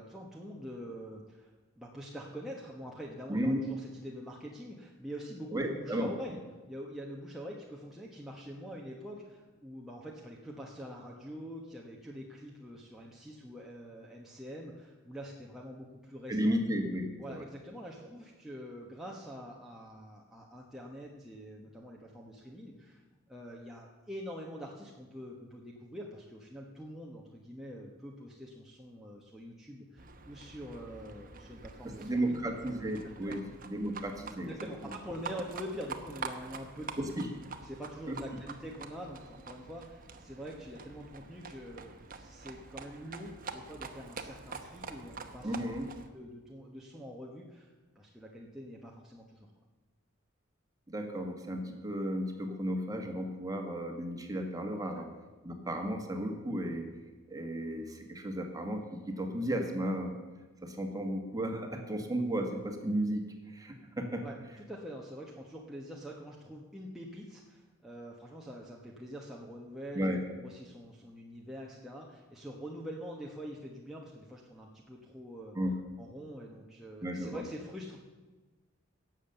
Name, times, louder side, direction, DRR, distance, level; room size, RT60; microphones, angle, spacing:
voice 1, 0.0-1.5 1.8-6.4 6.7-16.6 17.2-23.0 23.3-32.4 33.2-33.4 34.4-37.1 37.6-45.8 46.1-49.5 54.9-55.0 64.2-70.1 70.4-75.6 76.0-78.0, equal, ahead, -3 dB, 1.2 m, -45 dB
voice 2, 3.3-3.6 5.5-6.1 16.3-17.5 31.8-34.5 34.8-34.9 37.0-37.3 38.1-38.2 45.4-45.9 50.9-55.1 55.4-56.9 57.3-60.2 60.6-64.2 70.0-70.2 75.6-75.7 77.0-77.4, right 1 dB, 20° right, 3 dB, 1.7 m, -34 dB
Livestock farm animals working animals, 30.0-46.1, right 4 dB, 45° right, 1.0 m, -46 dB
17.5 x 7.5 x 6.7 m, 1.3 s
head